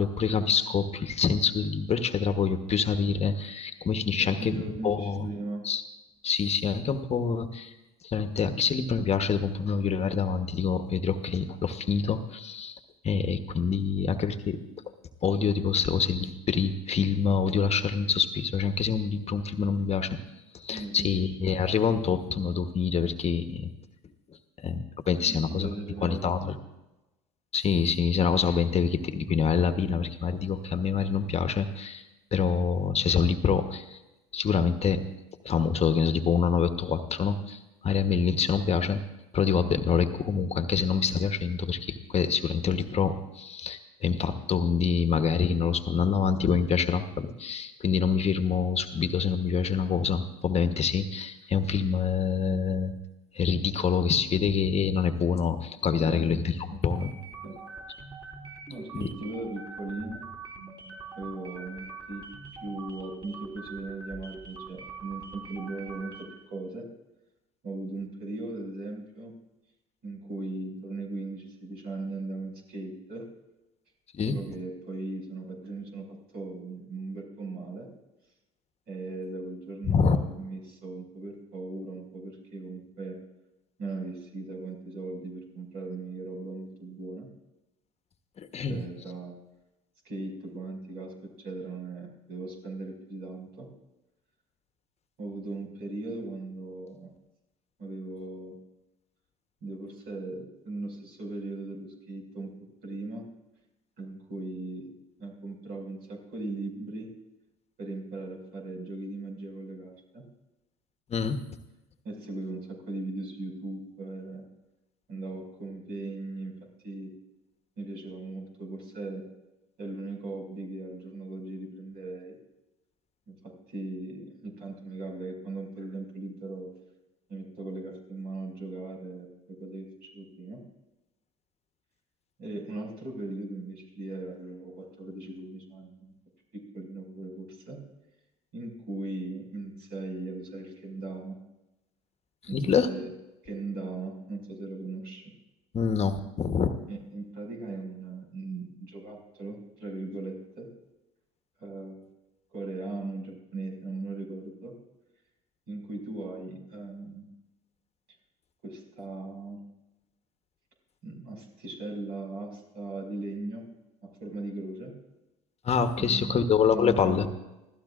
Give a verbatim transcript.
oppure capisco più il senso del libro, eccetera, voglio più sapere come finisce, anche un po'. Sì, sì, anche un po'. Veramente, anche se il libro mi piace, dopo un po' me lo voglio levare davanti, dico, voglio dire, ok, l'ho finito. E, e quindi, anche perché odio tipo queste cose, libri, film, odio lasciarli in sospeso, cioè anche se un libro, un film non mi piace, se arriva a un tot non lo devo finire perché eh, ovviamente sia una cosa di qualità. Sì, sì, se è una cosa ovviamente che ti- di cui ne vale la pena, perché magari dico che a me magari non piace, però cioè, se è un libro sicuramente famoso, che ne so, tipo millenovecentottantaquattro, no? Magari a me all'inizio non piace, però dico vabbè, me lo leggo comunque, anche se non mi sta piacendo, perché comunque è sicuramente un libro ben fatto, quindi magari non lo sto andando avanti, poi mi piacerà. Vabbè. Quindi non mi fermo subito se non mi piace una cosa. Ovviamente sì, è un film eh, ridicolo che si vede che non è buono, può capitare che lo interrompo. No, sì, io da piccolino avevo più hobby, se così vogliamo chiamarli, cioè nel senso che volevo molto più cose. Ho avuto un periodo, ad esempio, in cui intorno ai quindici sedici anni andavo in skate, solo Sì? che poi sono, fatto- mi sono fatto un bel po' male e da quel giorno ho smesso un po' per paura, un po' perché comunque non avessi chissà quanti soldi per comprarmi roba molto buona. Cioè tra skate, guanti, casco, eccetera, non è, devo spendere più di tanto. Ho avuto un periodo quando avevo, io forse nello stesso periodo dello skate, un po' prima, in cui eh, compravo un sacco di libri per imparare a fare giochi di magia con le carte Mm. e seguivo un sacco di video su YouTube, eh, andavo a convegni, infatti mi piaceva molto, forse è l'unico hobby che al giorno d'oggi riprenderei. Infatti ogni tanto mi capita che quando ho un po' di tempo libero mi metto con le carte in mano a giocare, le cose che facevo prima. E un altro periodo invece lì era avevo quattordici quindici anni, un po' più piccolino pure forse, in cui iniziai ad usare il kendama. Non so Il? se kendama, non so se lo conosci. No. E in pratica è un, un giocattolo, tra virgolette, eh, coreano, giapponese, non me lo ricordo, in cui tu hai ehm, questa asticella, asta di legno a forma di croce, Ah, ok, sì, ho capito, quella con le palle.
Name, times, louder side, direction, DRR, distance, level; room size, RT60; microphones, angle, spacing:
voice 1, 0.0-4.5 4.8-5.3 5.6-5.8 6.2-7.7 8.0-12.8 13.0-14.6 15.2-20.2 20.5-23.7 24.6-25.7 26.0-26.6 27.5-34.0 34.3-35.1 35.4-39.0 39.3-52.9 53.3-57.1 74.1-74.4 79.9-80.2 88.4-88.8 111.1-111.4 142.5-142.9 145.7-146.8 165.6-167.3, left 6 dB, 35° left, 9 dB, 1.2 m, -26 dB
voice 2, 4.2-5.7 20.7-21.3 25.2-26.5 55.9-56.8 57.4-57.6 58.7-60.3 61.1-62.3 62.5-66.9 67.6-69.3 70.0-73.3 74.3-77.9 78.9-83.2 83.8-87.3 88.7-89.3 90.0-93.7 95.2-97.1 97.8-98.6 99.6-102.5 102.8-103.2 104.0-104.8 105.2-107.1 107.8-110.2 112.0-114.4 115.1-116.5 116.8-117.1 117.8-119.3 119.8-122.4 123.3-126.7 127.3-130.6 132.4-136.1 136.5-137.8 138.5-141.4 142.5-143.1 143.4-145.3 146.9-150.7 151.6-152.0 152.5-154.7 155.7-157.3 158.6-159.6 161.0-163.6 164.0-164.9 166.0-167.2, right 2 dB, 60° right, 0 dB, 5.9 m, -38 dB
sound 1, 56.9-66.5, right 4 dB, 25° right, 3.8 m, -43 dB
25.5 x 16.0 x 2.5 m, 0.99 s
hypercardioid pair, 70°, 19 cm